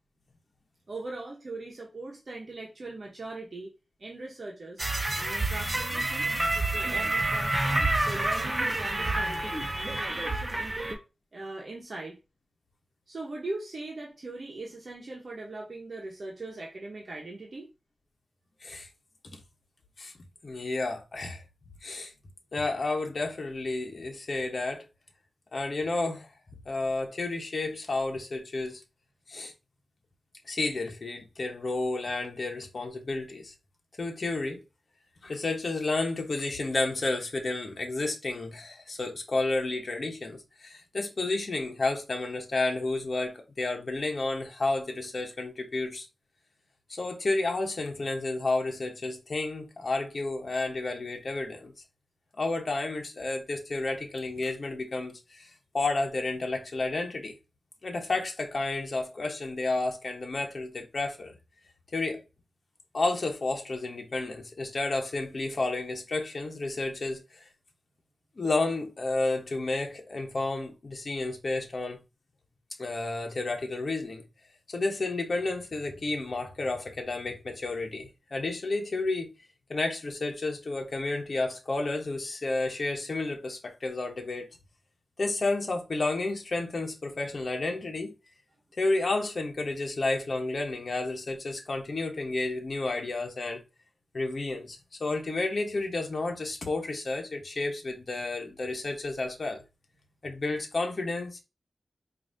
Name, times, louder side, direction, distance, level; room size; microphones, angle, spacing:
voice 1, 0.9-3.7 4.0-4.8 5.1-6.3 6.7-11.0 11.3-12.2 13.1-17.7, right 2 dB, 60° right, 1.0 m, -40 dB
sound 1, 4.8-10.9, right 2 dB, 30° right, 1.0 m, -28 dB
voice 2, 20.4-21.4 21.8-22.1 22.5-24.9 25.5-26.3 26.6-28.8 29.3-29.5 30.5-33.5 34.0-34.6 35.2-46.1 46.9-51.7 52.4-57.3 57.8-61.3 61.9-62.2 62.9-67.5 68.4-72.0 72.8-74.2 74.7-79.3 79.7-84.5 85.2-88.1 88.8-93.6 94.1-99.6 100.2-101.4, left 2 dB, 60° left, 1.0 m, -31 dB
4.8 x 2.7 x 2.7 m
cardioid pair, 50°, 0 cm